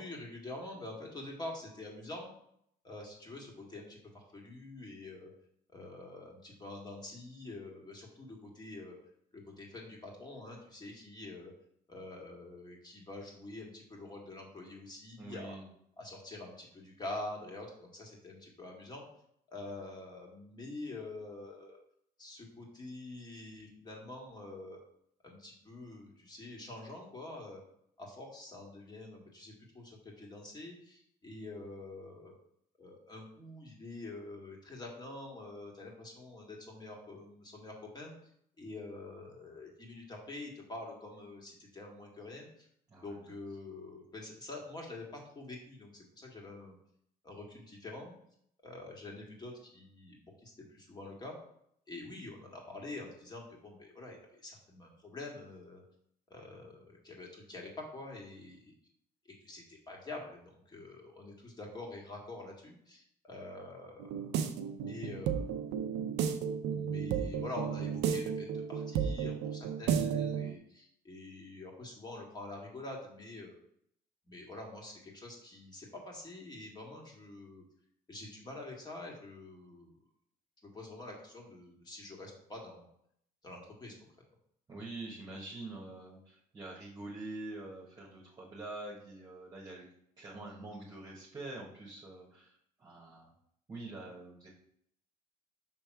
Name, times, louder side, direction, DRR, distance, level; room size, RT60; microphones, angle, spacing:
voice 1, 0.0-2.3 2.8-5.3 5.7-9.0 9.3-11.5 11.9-15.6 16.0-19.0 19.5-21.8 22.2-24.8 25.2-27.6 28.0-32.3 32.8-38.1 38.6-42.7 43.0-46.8 47.2-48.1 48.6-50.2 50.4-51.4 51.9-55.8 56.3-58.7 59.3-64.2 64.7-65.4 66.2-66.4 66.7-73.6 74.3-77.6 78.1-79.9 80.7-82.9 83.4-83.9, left 2 dB, 25° left, -1 dB, 1.8 m, -46 dB
voice 2, 15.2-15.7 42.9-43.1 84.7-89.8 90.2-93.3 93.7-94.5, right 2 dB, 25° right, -5 dB, 1.3 m, -45 dB
sound 1, 64.0-70.5, right 7 dB, 85° right, 0.6 m, -33 dB
6.1 x 3.4 x 4.5 m, 0.71 s
cardioid pair, 110°, 17 cm